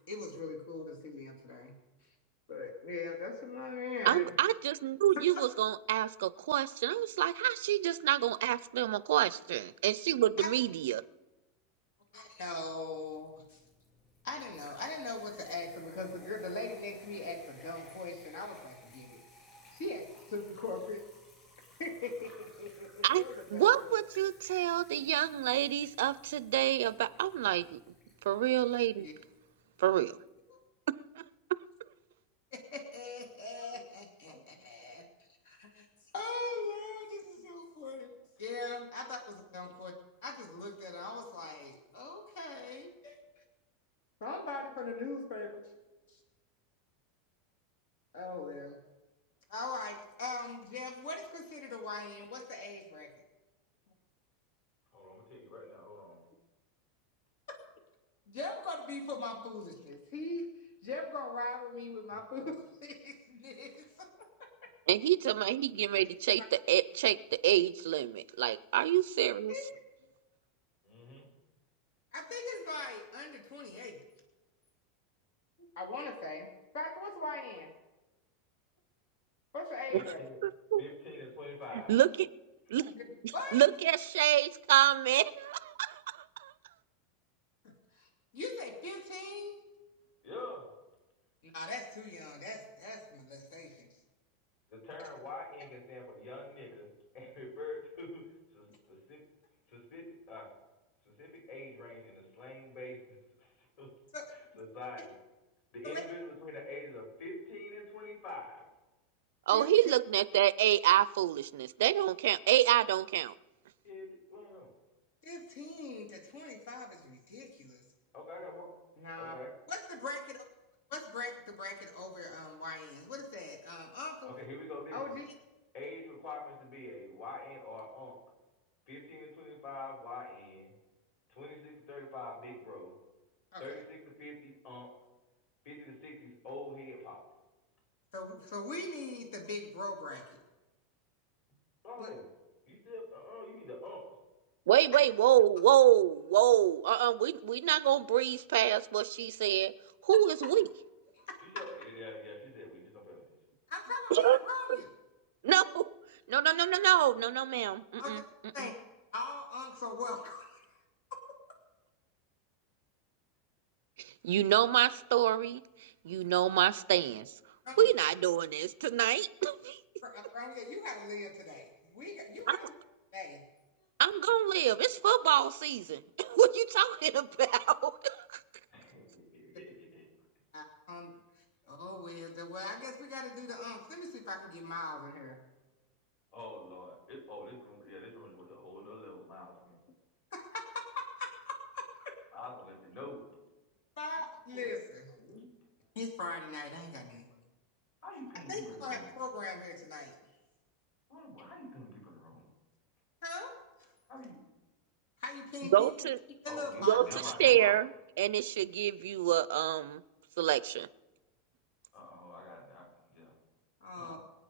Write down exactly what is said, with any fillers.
It was really cool to see them today. But yeah, that's another end. I, I just knew you was gonna ask a question. I was like, how she just not gonna ask them a question? And she with the media. No, I didn't know. I didn't know what to ask her because the girl, the lady next to me asked a dumb question. I was like, yeah. She asked super corporate. I, what would you tell the young ladies of today about? I'm like, for real, lady, for real. Yeah, I thought it was a dumb question. I just looked at it. I was like, okay. Somebody for the newspaper. Oh, well. All right. Um, Jeff, what is considered a Y N? What's the age bracket? Hold on, I'm going to tell you right now. Hold on. Jeff going to be for my foolishness. He, Jeff going to ride with me with my foolishness. And he told me he getting ready to check the check the age limit. Like, are you serious? Mm-hmm. I think it's like under twenty-eight. I want to say. But what's Y N? What's your age range? fifteen to twenty-five. Look at look, look at Shay's comment. You say fifteen? Yeah. Nah, that's too young. That's that's molestation. The term Y N can stand for young nigga and refer to specific, specific, uh, specific age range in the slang-based society. The individual between the ages of fifteen and twenty-five. Oh, he's looking at that A I foolishness. They don't count. A I don't count. fifteen to twenty-five is ridiculous. Okay, I got one. No. Okay. What's the bracket? Let's break the bracket over um, Y Ns. What is that? Um, uncle? Okay, here we go. O G? Age requirements to be a Y N or uncle. fifteen to twenty-five Y N. twenty-six to thirty-five big bro. Okay. thirty-six to fifty uncle. fifty to sixty old head pop. So, so we need the big bro bracket. Oh, what? You still, uh, you need the uncle. Wait, wait, whoa, whoa, whoa. Uh-uh, we we not gonna breeze past what she said. Who is we? She said, yeah, yeah, she said we. Just don't feel it. I'm talking about you. No, no, no, no, no, no, no, no, ma'am. Mm-mm, mm-mm. All unks are welcome. You know my story. You know my stance. Okay. We not doing this tonight. You gotta live today. We got, you gotta live today. I'm gonna live. It's football season. What you talking about? um, oh, well, the, well, I guess we got to do the um. Let me see if I can get Miles in here. Oh Lord, it, oh this room, yeah, this room was a whole other level, Miles. I don't let you know. Listen, it's Friday night. I ain't got nothing. I think we're gonna have a program here tonight. Well, why are you doing people wrong? Huh? How you? How you ping go to oh, go to share, and it should give you a um selection. Oh, I got that. Yeah. Oh,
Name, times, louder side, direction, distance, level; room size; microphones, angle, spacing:
voice 1, 0.1-1.8 2.5-4.3 5.4-5.5 10.4-10.5 12.1-13.6 14.2-19.2 19.7-21.0 21.8-24.0 29.0-29.1 30.5-30.6 32.5-35.0 35.4-35.9 36.1-38.1 38.4-39.9 40.2-43.2 44.2-45.6 46.1-46.2 48.1-48.8 49.5-53.1 57.5-57.6 58.3-60.5 60.8-64.5 69.5-69.6 72.1-74.0 75.8-76.5 76.7-77.7 79.5-80.2 83.3-83.6 87.6-88.1 88.3-89.6 91.5-93.9 104.1-104.2 105.8-106.0 109.5-109.7 115.2-117.8 119.0-119.3 119.7-120.4 120.9-124.3 124.9-125.2 133.5-133.6 138.1-140.4 142.0-142.1 151.2-151.4 153.7-154.9 158.0-158.2 158.5-158.7 159.1-160.7 161.1-161.2 167.7-167.9 170.0-172.7 173.1-173.4 180.5-181.1 181.7-185.4 190.3-192.1 194.0-195.1 196.0-197.4 198.5-200.1 203.2-203.5 205.2-206.1 206.4-207.0 207.4-207.7 213.8-214.2, left 3 dB, 75° left, 2.6 m, -41 dB
voice 2, 4.0-11.0 23.0-23.2 23.5-27.8 28.3-29.1 29.8-30.1 30.9-31.2 64.9-69.5 79.9-80.0 80.4-80.8 81.9-82.3 82.7-82.9 83.2-86.5 109.5-113.3 144.7-149.7 150.0-150.7 154.1-154.4 155.4-155.9 156.3-158.2 158.6-158.7 164.0-167.3 167.8-169.8 172.5-172.6 174.0-178.4 205.7-206.2 206.8-207.1 207.4-207.9 208.2-210.0 210.4-210.9, right 13 dB, 80° right, 0.5 m, -27 dB
sound 1, 12.3-30.4, left 2 dB, 30° left, 6.9 m, -60 dB
voice 3, 34.3-34.6 54.9-56.2 62.4-62.6 70.8-71.3 79.9-80.4 80.8-82.0 82.8-83.0 90.2-90.6 94.7-98.2 98.5-99.2 99.7-100.5 101.0-103.9 104.3-105.1 105.7-108.7 113.8-114.7 118.1-118.7 119.1-119.5 124.3-125.1 125.7-128.2 128.9-130.7 131.3-132.9 133.6-134.9 135.6-137.2 141.8-142.3 142.7-144.0 151.4-153.4 178.7-180.1 186.3-189.8 192.3-193.2 194.5-194.7 195.2-195.4 198.0-199.1 201.1-202.5 204.1-204.4 206.4-207.8 211.9-213.3 214.0-214.2, left 2 dB, 45° left, 5.9 m, -46 dB
24.5 x 8.7 x 5.1 m
supercardioid pair, 175°, 0 cm